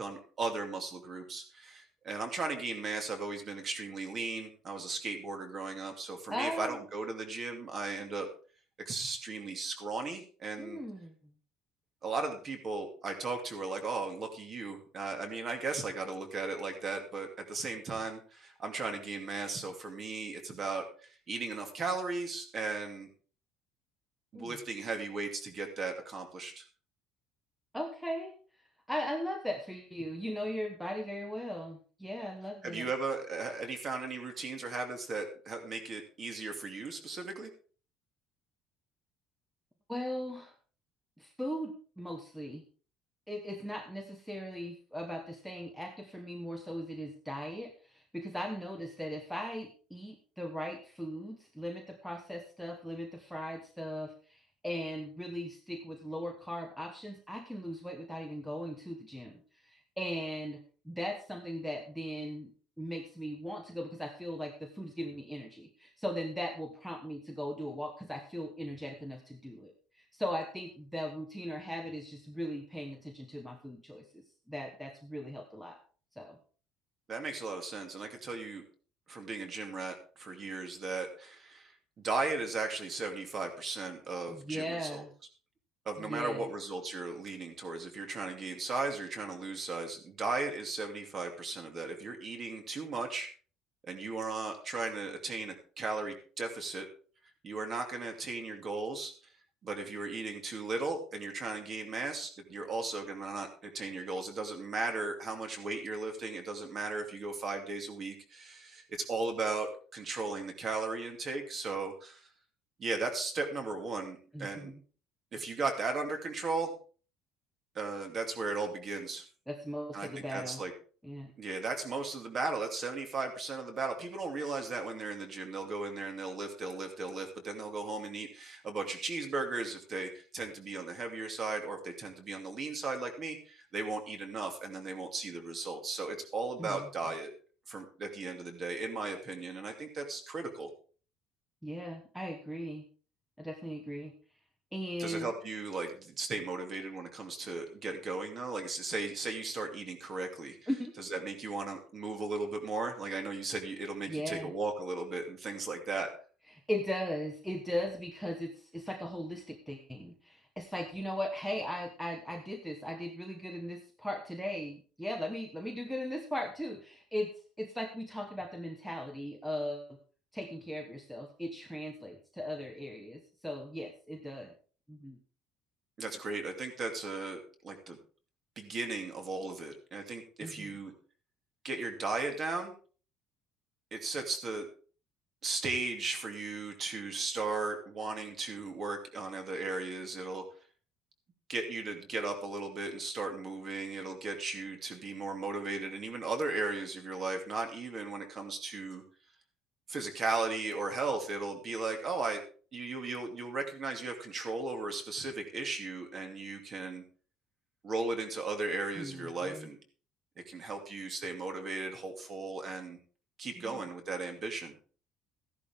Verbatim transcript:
on other muscle groups. And I'm trying to gain mass. I've always been extremely lean. I was a skateboarder growing up. So for me, if I Oh. don't go to the gym, I end up extremely scrawny. And Mm. a lot of the people I talk to are like, "Oh, lucky you." Uh, I mean, I guess I got to look at it like that, but at the same time, I'm trying to gain mass. So for me, it's about eating enough calories and Mm. lifting heavy weights to get that accomplished. Okay. I I love that for you. You know your body very well. Yeah, I love Have you that. ever uh, any found any routines or habits that help make it easier for you specifically? Well, food mostly. It, it's not necessarily about the staying active for me more so as it is diet because I've noticed that if I eat the right foods, limit the processed stuff, limit the fried stuff, and really stick with lower carb options, I can lose weight without even going to the gym. And that's something that then makes me want to go because I feel like the food is giving me energy. So then that will prompt me to go do a walk because I feel energetic enough to do it. So I think the routine or habit is just really paying attention to my food choices. That that's really helped a lot. So, That makes a lot of sense. And I can tell you from being a gym rat for years that diet is actually seventy-five percent of gym yeah. results. Of no matter what Yes. results you're leaning towards. If you're trying to gain size or you're trying to lose size, diet is seventy-five percent of that. If you're eating too much and you are uh, trying to attain a calorie deficit, you are not going to attain your goals. But if you are eating too little and you're trying to gain mass, you're also going to not attain your goals. It doesn't matter how much weight you're lifting. It doesn't matter if you go five days a week. It's all about controlling the calorie intake. So, yeah, that's step number one. And Mhm. if you got that under control, uh, that's where it all begins. That's most I of the think that's battle. like, Yeah. yeah, that's most of the battle. That's seventy-five percent of the battle. People don't realize that when they're in the gym. They'll go in there and they'll lift, they'll lift, they'll lift, but then they'll go home and eat a bunch of cheeseburgers if they tend to be on the heavier side, or if they tend to be on the lean side like me, they won't eat enough and then they won't see the results. So it's all about Mhm. diet from at the end of the day, in my opinion. And I think that's critical. Yeah, I agree. I definitely agree. Does it And help you like stay motivated when it comes to get going though? Like s- say say you start eating correctly. Does that make you want to move a little bit more? Like I know you said you, it'll make you take a yes. walk a little bit and things like that. It does. It does because it's it's like a holistic thing. It's like, you know what? Hey, I I I did this. I did really good in this part today. Yeah, let me let me do good in this part too. It's it's like we talk about the mentality of taking care of yourself. It translates to other areas. So yes, it does. Mhm. That's great. I think that's uh like the beginning of all of it. And I think if Mhm. you get your diet down, it sets the stage for you to start wanting to work on other areas. It'll get you to get up a little bit and start moving. It'll get you to be more motivated in even other areas of your life, not even when it comes to physicality or health. It'll be like, oh, I you you you'll you'll recognize you have control over a specific issue and you can roll it into other areas of your life Mhm. and it can help you stay motivated, hopeful and keep Yeah. going with that ambition.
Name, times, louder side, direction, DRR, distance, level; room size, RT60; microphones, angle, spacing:
voice 1, 0.0-8.3 8.9-10.8 12.0-23.1 24.3-26.6 32.6-37.5 77.1-78.6 79.1-81.7 82.0-85.0 85.8-93.3 93.8-96.9 97.4-99.1 99.6-112.3 112.8-114.7 115.3-116.7 117.7-119.2 119.9-120.7 121.4-137.3 137.7-140.7 145.0-150.7 151.0-156.1 176.0-178.0 178.6-180.9 181.6-182.7 183.9-184.7 185.4-190.4 191.5-199.0 199.9-202.4 202.7-207.0 207.8-209.8 210.5-213.0 213.4-214.7, right 3 dB, 25° right, 4 dB, 2.6 m, -36 dB
voice 2, 6.3-6.8 10.6-11.3 24.3-24.6 27.7-28.3 28.9-32.9 39.9-40.5 41.2-42.6 43.3-62.5 62.8-75.8 76.2-76.4 84.3-85.1 86.0-86.5 114.3-114.8 119.5-120.6 121.0-121.3 136.6-136.9 141.6-142.9 143.4-144.1 144.7-145.3 150.7-150.9 154.1-154.5 156.5-167.3 167.6-170.0 170.3-174.5 174.9-175.2 180.4-180.8 208.9-209.7 213.5-213.8, equal, ahead, 3 dB, 1.2 m, -39 dB
15.5 x 11.0 x 3.7 m, 0.40 s
cardioid pair, 180°, 0 cm